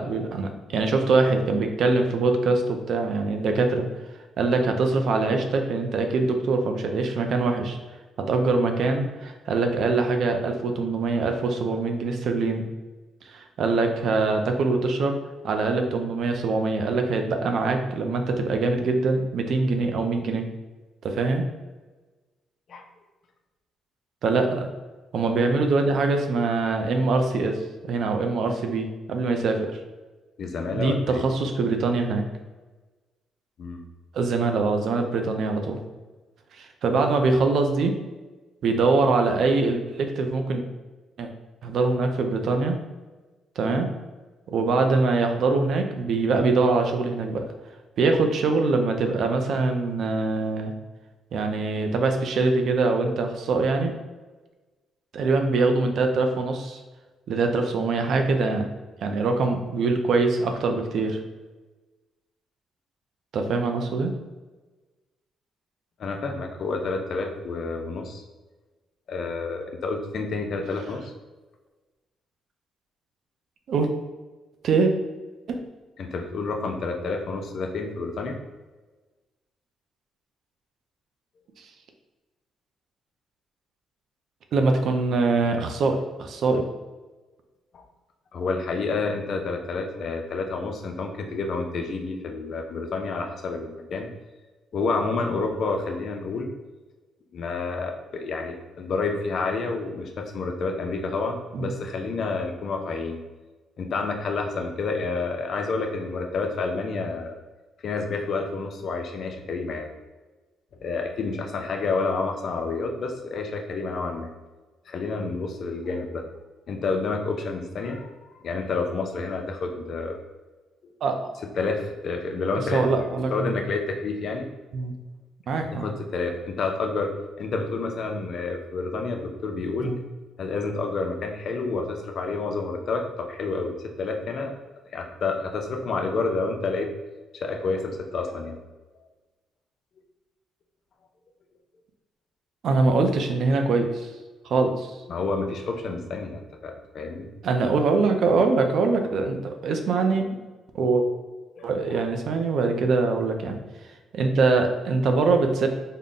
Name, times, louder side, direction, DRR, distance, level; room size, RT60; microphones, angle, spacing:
voice 1, 0.0-3.9 4.4-7.8 8.2-12.6 13.3-15.2 15.4-20.4 21.0-21.4 24.2-24.7 25.1-27.6 27.9-29.8 30.7-32.2 34.1-35.8 36.6-37.9 38.6-40.6 41.2-41.3 41.6-42.8 43.6-43.9 44.5-47.5 48.0-50.7 51.3-53.9 55.1-56.8 57.3-58.7 59.0-61.2 63.3-64.1 73.7-73.9 74.6-74.9 75.5-75.6 84.5-86.7 101.5-101.7 121.0-121.4 122.7-123.6 124.7-124.9 125.5-125.9 129.8-130.0 142.6-144.1 144.4-145.0 147.4-150.2 150.7-151.1 151.6-153.6 154.1-155.7, right 3 dB, 65° right, 5 dB, 0.5 m, -23 dB
voice 2, 30.4-31.2 33.6-33.9 66.0-68.2 69.1-71.1 76.0-78.4 87.7-87.8 88.3-94.1 94.7-96.5 97.3-103.2 103.8-107.3 107.8-109.9 110.8-114.3 114.9-116.2 116.7-118.1 118.4-120.2 121.6-122.9 123.3-124.5 125.7-127.1 127.4-129.9 130.4-134.5 134.9-136.9 137.3-138.6 145.1-147.3 151.6-152.0, left 3 dB, 60° left, 3 dB, 0.5 m, -29 dB
3.7 x 2.1 x 3.7 m, 1.2 s
cardioid pair, 90°, 0 cm